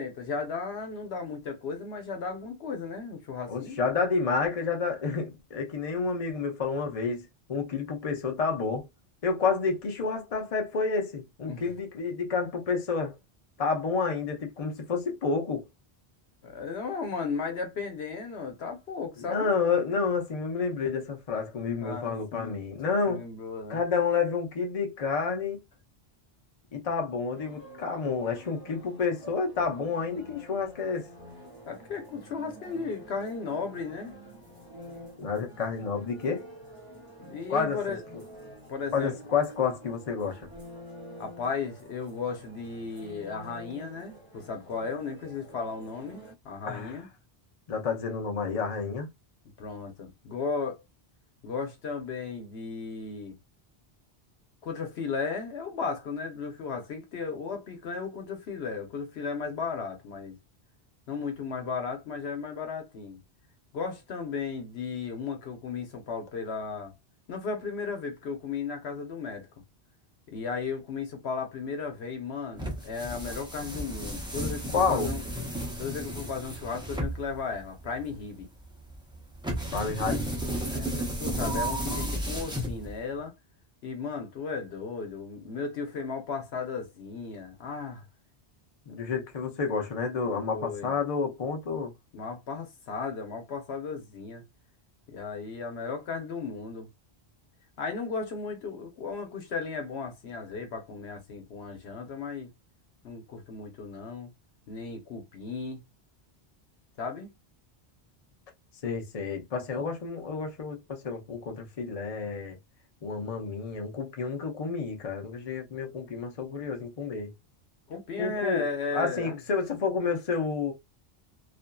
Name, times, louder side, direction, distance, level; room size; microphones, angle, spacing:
voice 1, 0.0-3.8 11.5-11.7 16.4-19.5 21.8-22.6 23.1-23.8 31.7-34.1 37.2-38.0 38.7-39.2 41.2-47.1 49.6-50.8 51.4-53.4 54.6-60.4 61.1-63.2 63.7-66.9 67.3-69.5 70.3-75.2 75.8-78.5 80.6-83.3 83.8-88.1 88.9-89.0 90.5-91.0 92.1-94.4 95.1-96.9 97.8-102.5 103.0-104.3 104.7-105.8 107.0-107.3 117.9-119.4, left 5 dB, 75° left, 1.0 m, -35 dB
voice 2, 3.5-8.9 9.2-13.2 13.6-15.7 19.2-23.2 23.7-25.6 26.7-31.1 35.2-36.5 37.5-38.0 38.9-40.5 46.6-47.0 47.7-49.1 74.7-75.1 79.7-80.2 88.9-91.9 108.8-112.6 113.0-117.3 118.2-118.7 118.9-120.7, left 5 dB, 40° left, 0.6 m, -30 dB
Young musicians before the performance, 27.3-46.3, right 1 dB, 20° right, 1.0 m, -48 dB
sound 1, 72.6-83.2, right 1 dB, 5° right, 0.4 m, -33 dB
2.5 x 2.4 x 2.2 m
omnidirectional pair, 1.1 m